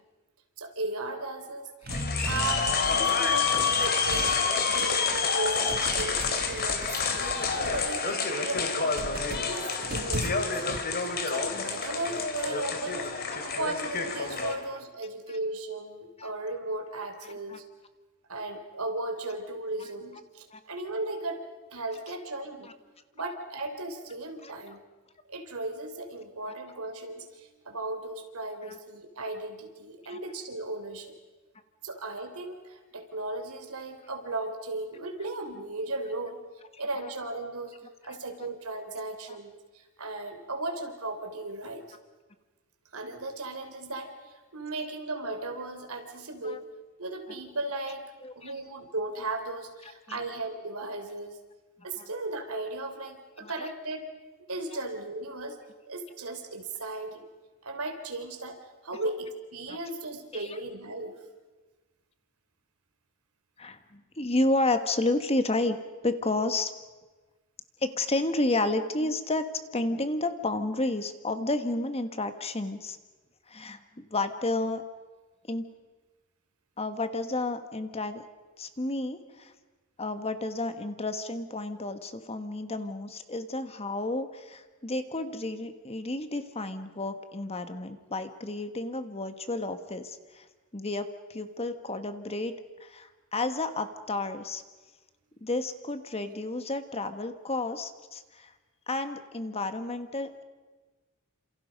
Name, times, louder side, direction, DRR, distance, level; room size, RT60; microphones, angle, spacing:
voice 1, 0.6-4.4 4.7-9.1 9.4-10.6 11.2-13.1 13.4-17.6 18.3-21.4 21.7-22.7 23.1-24.8 25.3-31.1 31.8-36.4 36.8-37.7 38.0-41.8 42.9-46.6 47.0-48.0 48.3-51.4 51.8-54.0 54.5-55.6 55.8-57.3 57.6-61.2, right 2 dB, 75° right, 6 dB, 3.4 m, -36 dB
sound 1, 1.8-5.2 5.6-7.9 8.4-10.8, right 1 dB, 45° right, 1.4 m, -39 dB
Three Saxophones at a Romanian festival, 1.9-14.6, left 5 dB, 45° left, 2.8 m, -28 dB
voice 2, 48.2-48.5 50.1-50.2 52.0-52.1 53.4-53.7 59.7-59.8 60.3-60.6 63.6-65.8 66.0-66.7 67.8-73.0 73.5-74.8 75.5-75.7 76.8-78.2 78.6-79.5 80.0-90.5 90.7-92.5 92.8-94.6 95.4-98.5 98.9-100.4, left 2 dB, 25° left, 9 dB, 1.4 m, -31 dB
28.5 x 27.5 x 5.2 m, 1.3 s
head